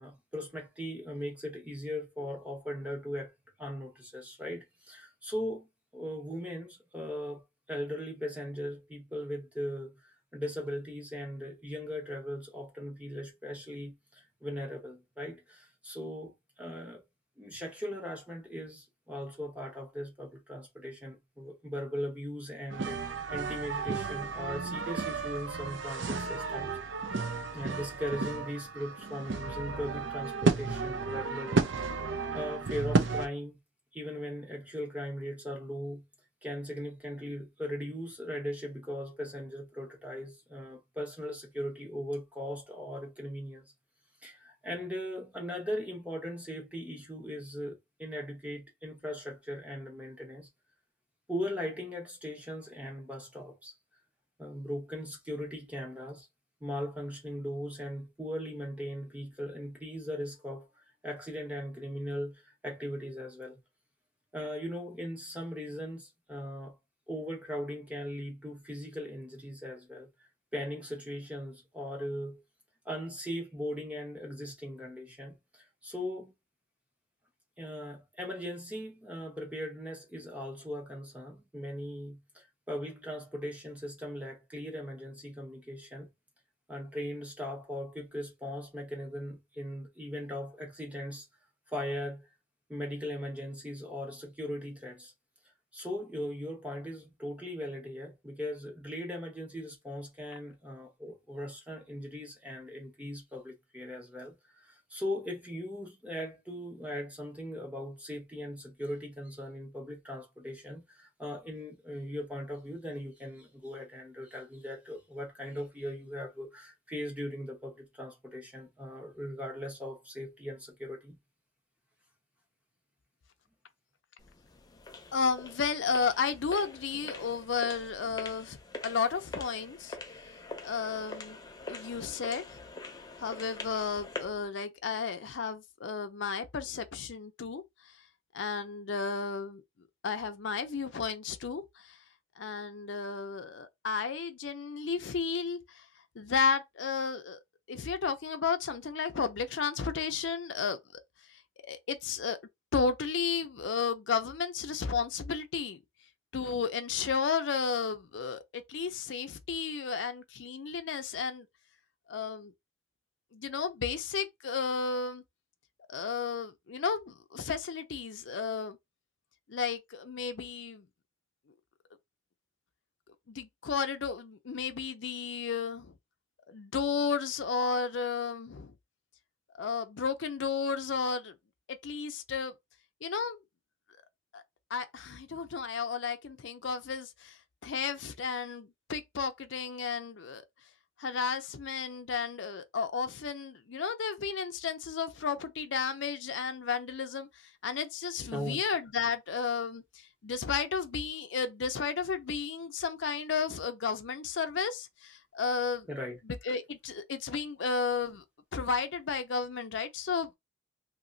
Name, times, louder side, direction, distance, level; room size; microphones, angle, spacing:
voice 1, 0.0-3.3 3.6-5.7 5.9-10.0 10.3-17.0 17.4-27.0 27.5-31.9 32.3-33.6 33.9-36.0 36.4-43.7 44.2-50.5 51.3-53.7 54.4-56.3 56.6-60.7 61.0-63.6 64.3-66.8 67.1-70.1 70.5-72.4 72.8-76.3 77.6-86.1 86.7-91.3 91.7-92.3 92.7-95.1 95.7-104.4 104.6-121.2 198.3-198.6 205.9-206.2, equal, 10° right, 0.9 m, -39 dB
sound 1, 22.7-33.3, right 4 dB, 75° right, 0.6 m, -32 dB
sound 2, 124.2-134.4, left 3 dB, 20° left, 0.4 m, -45 dB
voice 2, 125.1-128.6 128.8-130.0 130.6-131.4 131.7-132.6 133.2-137.6 138.3-139.6 140.0-142.0 142.4-145.8 146.2-147.4 147.7-151.0 151.6-152.4 152.7-155.8 156.3-161.5 162.1-162.5 163.3-165.2 165.9-168.8 169.5-170.9 173.3-175.9 176.5-178.7 179.6-181.3 181.7-182.5 183.0-183.4 184.3-184.4 184.7-190.4 191.0-197.3 197.6-205.9 206.4-208.2 208.5-210.3, left 5 dB, 85° left, 0.5 m, -33 dB
2.9 x 2.8 x 2.6 m
head